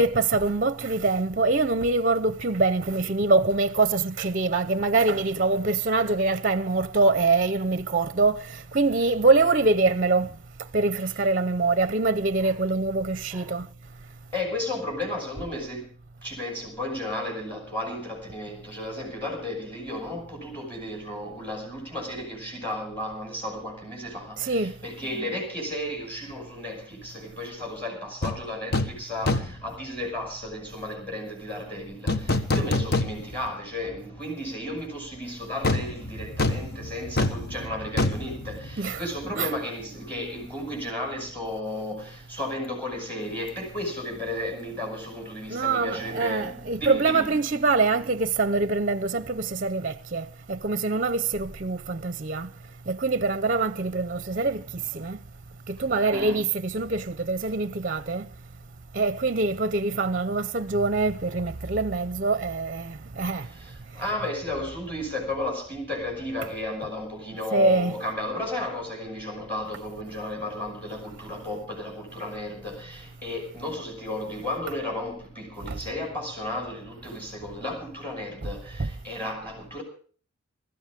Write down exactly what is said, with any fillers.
È passato un botto di tempo e io non mi ricordo più bene come finiva o come cosa succedeva, che magari mi ritrovo un personaggio che in realtà è morto e io non mi ricordo, quindi volevo rivedermelo per rinfrescare la memoria prima di vedere quello nuovo che è uscito. Eh, questo è un problema secondo me se ci pensi un po' in generale dell'attuale intrattenimento, cioè ad esempio Daredevil io non ho potuto vederlo, la- l'ultima serie che è uscita là, è stato qualche mese fa, Sì, perché le vecchie serie che uscirono su Netflix, che poi c'è stato sai, il passaggio da Netflix a, a Disney Plus, insomma del brand di Daredevil, io me le sono dimenticate, cioè, quindi se io mi fossi visto Daredevil direttamente senza, cioè non avrei capito niente. Questo è un problema che, iniz- che comunque in generale sto, sto avendo con le serie, è per questo che per- mi- da questo punto di vista mi no, piacerebbe. eh, il Dimmi, problema dimmi. principale è anche che stanno riprendendo sempre queste serie vecchie, è come se non avessero più fantasia e quindi per andare avanti riprendono queste serie vecchissime che tu magari le hai viste, ti sono piaciute, te le sei dimenticate e quindi poi ti rifanno la nuova stagione per rimetterla in mezzo e... eh. Ah, beh, sì, da questo punto di vista è proprio la spinta creativa che è andata un pochino Sì. cambiando. Però sai una cosa che invece ho notato proprio in generale parlando della cultura pop, della cultura nerd, e non so se ti ricordi, quando noi eravamo più piccoli, se eri appassionato di tutte queste cose, la cultura nerd era la cultura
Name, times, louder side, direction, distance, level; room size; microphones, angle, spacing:
voice 1, 0.0-10.3 10.7-13.7 24.4-24.7 38.8-39.0 39.4-39.5 45.5-52.5 52.9-55.2 55.7-58.3 58.9-63.5 67.5-67.9 75.7-75.8, right 3 dB, 45° right, 0.6 m, -24 dB
voice 2, 14.3-15.9 16.2-48.0 56.1-56.4 63.3-79.8, left 1 dB, 10° left, 6.0 m, -34 dB
sound 1, 28.2-28.4 28.7-29.0 29.3-29.7 32.1-33.5 33.9-34.0 35.6-39.3 39.6-39.7, left 2 dB, 55° left, 1.2 m, -26 dB
23.5 x 14.0 x 3.6 m
head